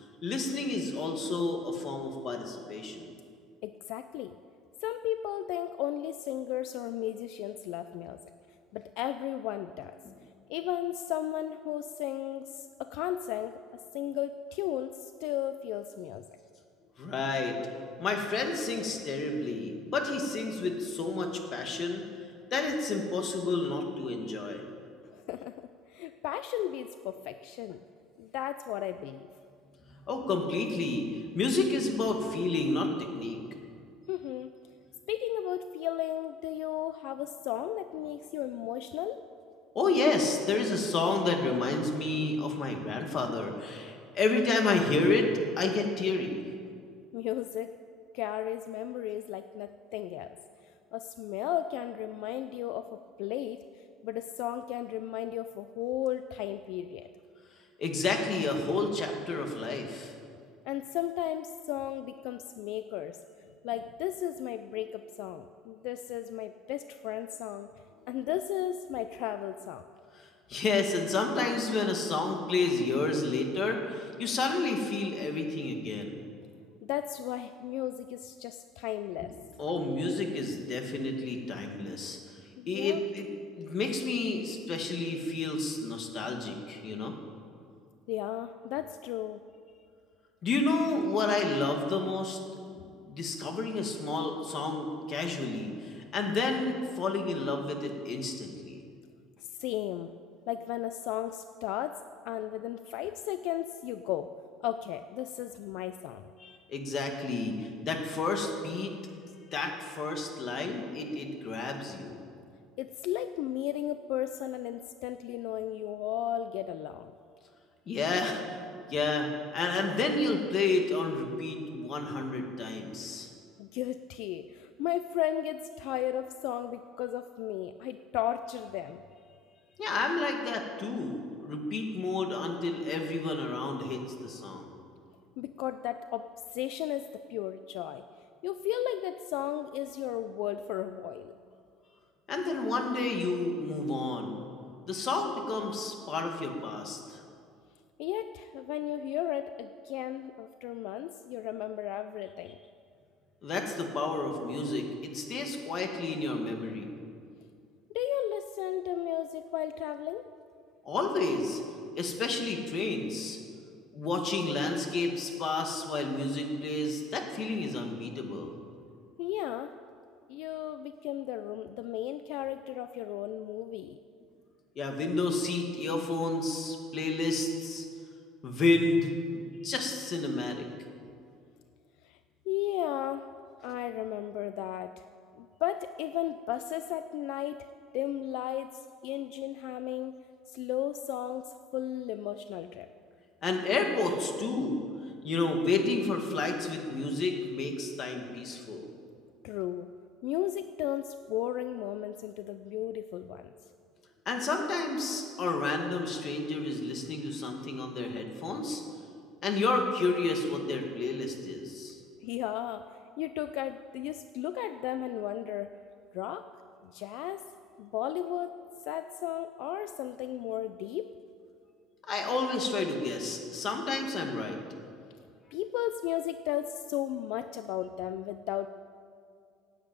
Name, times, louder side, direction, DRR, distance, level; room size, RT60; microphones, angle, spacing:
voice 1, 0.2-3.1 10.1-10.2 17.0-17.6 18.0-22.1 22.5-24.7 30.1-33.4 39.7-45.3 45.6-46.5 57.8-60.1 68.0-68.2 70.1-76.2 79.2-79.3 79.6-82.2 82.7-83.3 83.6-87.1 90.4-92.4 92.7-98.8 106.4-108.9 109.5-112.2 117.9-118.6 118.9-123.3 129.8-134.7 142.3-144.4 144.9-147.2 153.4-156.9 160.9-161.6 162.0-163.4 163.9-168.5 174.8-177.9 178.4-180.7 193.4-194.8 195.2-198.9 204.3-208.8 209.4-212.0 222.1-224.6, left 3 dB, 40° left, 4 dB, 2.1 m, -31 dB
voice 2, 3.6-4.4 4.8-8.2 8.7-9.9 10.5-16.2 25.1-27.8 28.2-29.3 34.1-34.5 35.1-39.2 47.1-47.8 48.1-50.4 50.9-57.1 60.6-63.2 63.6-67.7 68.1-69.9 76.8-79.3 82.6-83.0 88.1-89.4 99.5-100.1 100.5-102.0 102.2-104.3 104.6-106.3 112.8-117.1 123.6-129.0 135.4-138.0 138.4-141.3 148.0-152.6 157.9-160.2 169.2-169.8 170.3-174.0 182.0-182.2 182.5-183.3 183.6-185.0 185.4-187.7 187.9-190.1 190.5-192.9 199.4-199.9 200.2-203.5 212.2-215.7 216.1-216.5 216.8-217.4 217.8-218.5 218.9-221.1 225.5-228.7, left 13 dB, 70° left, 11 dB, 0.4 m, -35 dB
15.5 x 9.0 x 9.1 m, 2.3 s
cardioid pair, 145°, 0 cm